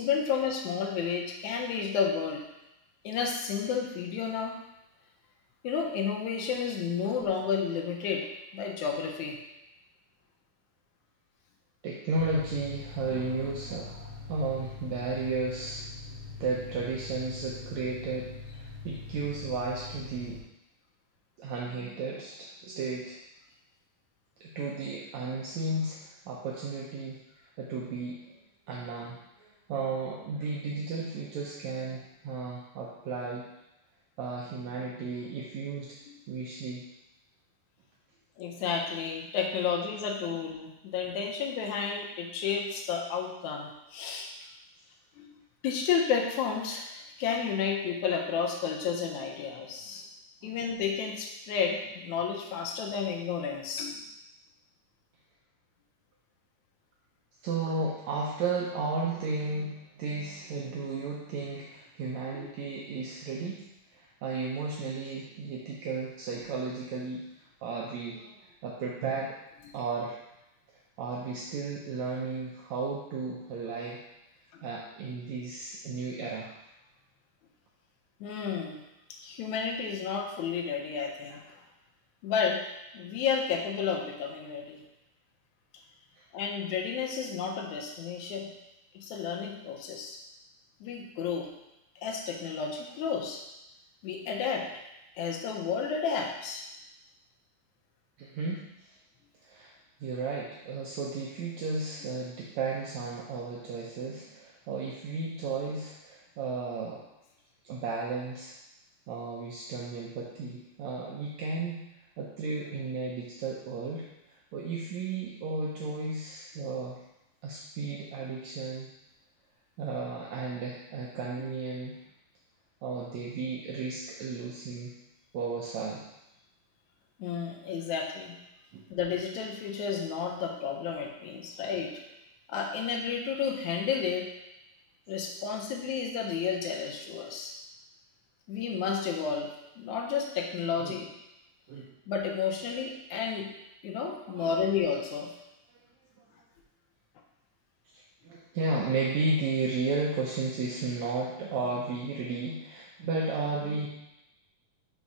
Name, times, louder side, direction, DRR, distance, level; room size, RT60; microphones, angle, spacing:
voice 1, 0.0-2.4 3.0-4.6 5.6-9.4 36.1-36.2 38.4-44.3 45.2-45.3 45.6-50.1 50.4-54.0 60.5-60.6 62.3-62.5 74.5-74.6 78.2-78.8 79.2-81.6 82.2-82.6 82.9-84.8 86.3-88.5 89.0-90.2 90.8-91.5 92.0-93.4 94.0-94.7 95.2-96.7 127.2-128.4 128.9-132.0 132.5-134.3 135.1-137.6 138.5-139.5 139.8-141.1 142.1-143.5 143.8-145.3, left 6 dB, 70° left, 1 dB, 1.9 m, -31 dB
voice 2, 11.8-20.4 21.4-23.2 24.4-27.2 27.6-28.3 28.7-33.5 34.2-36.0 36.3-36.8 50.4-50.6 57.4-63.6 63.9-67.3 67.6-69.4 69.7-70.2 71.0-74.0 74.6-76.5 86.1-86.3 98.2-98.9 99.4-99.7 100.0-107.0 107.6-108.5 109.1-111.8 112.2-117.0 117.4-118.9 119.8-122.0 122.8-125.0 125.3-126.0 128.7-128.9 131.3-131.4 140.8-141.0 141.7-141.9 144.3-144.6 147.9-153.9, right 3 dB, 85° right, -3 dB, 1.6 m, -34 dB
sound 1, 12.1-20.4, left 4 dB, 60° right, 1.5 m, -43 dB
5.5 x 4.1 x 4.7 m, 0.89 s
omnidirectional pair, 3.9 m